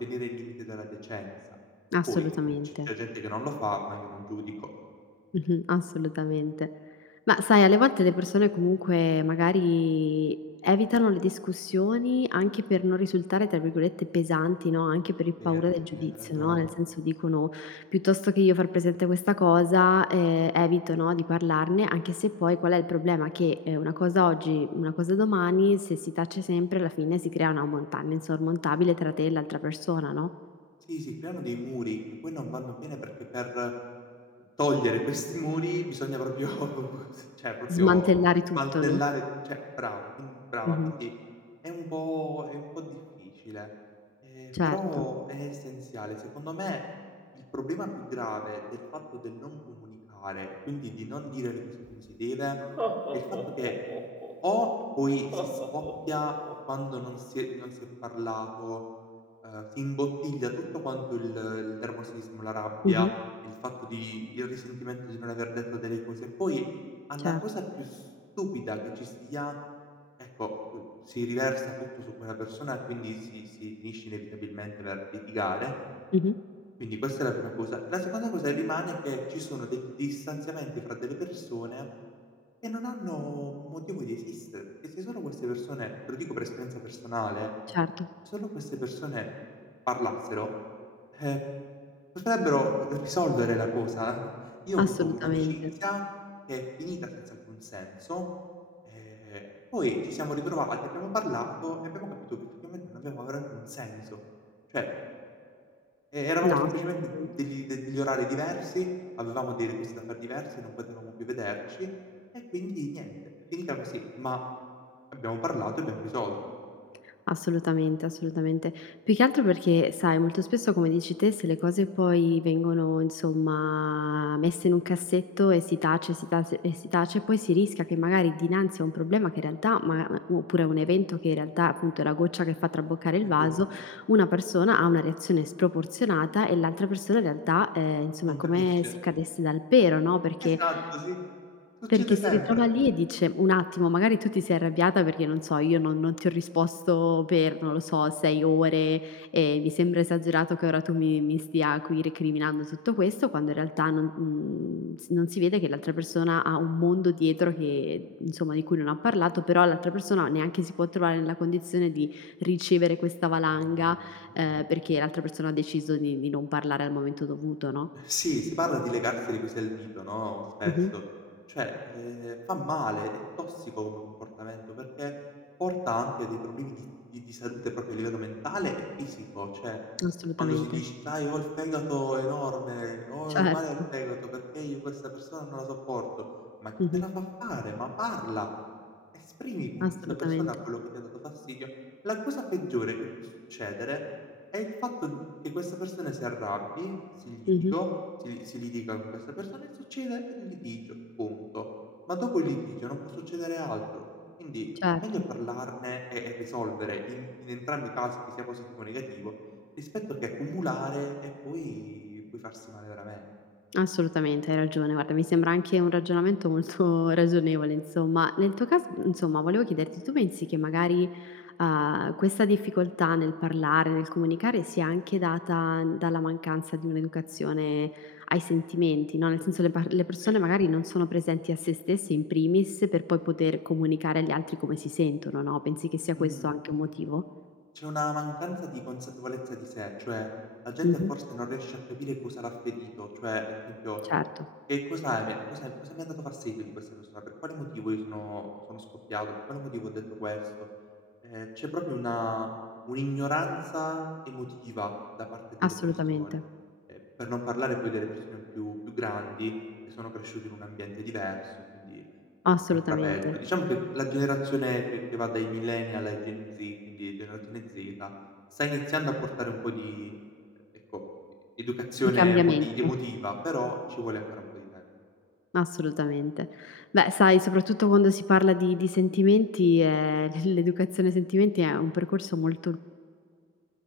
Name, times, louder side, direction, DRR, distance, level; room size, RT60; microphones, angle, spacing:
voice 1, 0.0-1.3 2.1-2.3 2.6-4.7 15.4-15.6 15.9-16.7 30.9-33.7 34.6-38.1 38.5-41.1 41.6-43.7 44.2-46.8 47.3-51.6 51.9-52.6 53.1-53.8 54.4-56.4 56.7-57.7 58.0-58.8 59.4-63.1 63.4-66.7 67.1-68.0 68.4-69.5 70.2-75.7 76.8-81.9 82.6-84.6 85.0-87.5 88.3-89.3 89.9-90.5 91.1-91.4 92.1-94.3 94.7-96.0 96.5-97.1 97.5-98.2 98.9-104.2 104.7-104.9 106.1-108.9 109.2-111.9 112.3-113.2 113.5-114.4 115.1-116.3 133.2-133.5 138.3-139.0 140.4-141.2 141.8-142.4 163.7-164.0 164.4-164.6 167.9-171.0 171.5-174.0 174.4-175.1 175.6-176.8 177.1-179.8 180.4-186.1 186.6-188.5 189.1-191.7 192.0-193.0 193.5-194.0 194.5-195.2 195.5-197.9 198.2-200.8 201.2-201.7 202.1-203.0 203.3-204.0 204.4-209.3 209.8-212.2 212.5-213.3 236.2-236.5 237.8-240.3 240.6-244.0 244.7-250.4 251.2-252.5 252.9-255.7 256.1-256.4 256.9-259.5 259.9-262.0 263.0-268.1 268.6-270.1 270.9-271.0 271.6-274.8, left 1 dB, 20° left, 2 dB, 2.2 m, -34 dB
voice 2, 1.9-2.9 5.3-6.7 7.3-10.4 10.6-30.3 37.7-39.0 40.7-40.9 44.5-45.0 62.8-63.1 67.2-67.4 76.1-76.4 87.7-88.1 94.8-95.7 106.4-106.7 107.1-107.3 117.3-140.6 141.9-167.9 170.6-170.9 180.0-180.8 183.3-183.6 186.8-187.0 189.8-190.5 197.5-197.7 204.8-205.0 213.7-237.2 240.8-241.1 244.1-244.2 255.6-256.4 262.4-263.3 272.2-272.9 275.5-282.8, left 5 dB, 75° left, 14 dB, 0.4 m, -25 dB
Laughter, 51.9-52.0 52.6-54.3 55.3-56.5, equal, 10° right, 1.9 m, -34 dB
18.5 x 17.0 x 8.3 m, 2.2 s
head